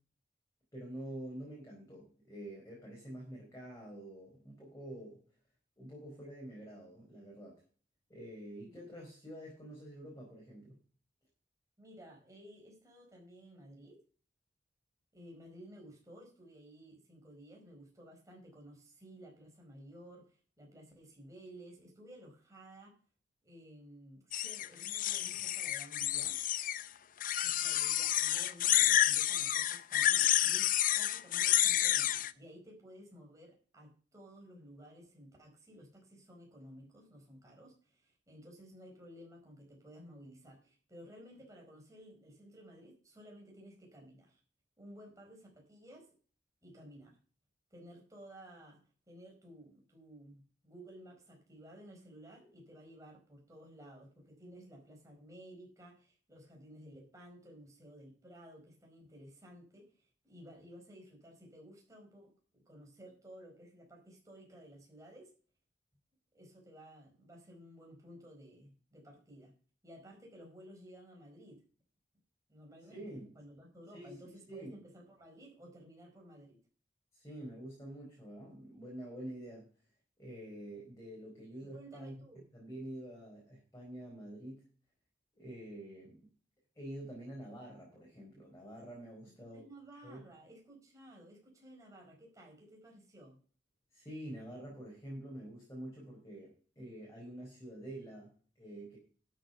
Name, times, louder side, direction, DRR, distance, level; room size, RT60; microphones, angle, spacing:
voice 1, 0.7-5.2 5.8-7.6 8.1-10.8 72.9-73.3 73.9-74.8 77.1-79.6 80.2-82.2 82.5-84.6 85.4-86.3 86.7-89.6 90.0-90.2 93.9-99.0, right 1 dB, 15° left, -3 dB, 4.4 m, -47 dB
voice 2, 11.8-14.0 15.1-22.9 23.4-26.4 27.4-44.4 44.8-46.1 46.6-47.2 47.7-48.8 49.1-65.3 66.3-69.5 69.8-71.6 72.5-76.6 81.6-82.5 89.2-93.4, right 1 dB, 20° right, 0 dB, 4.7 m, -55 dB
sound 1, 24.3-26.8 27.2-32.3, left 12 dB, 50° left, 0.5 m, -30 dB
12.5 x 7.6 x 5.6 m, 0.41 s
head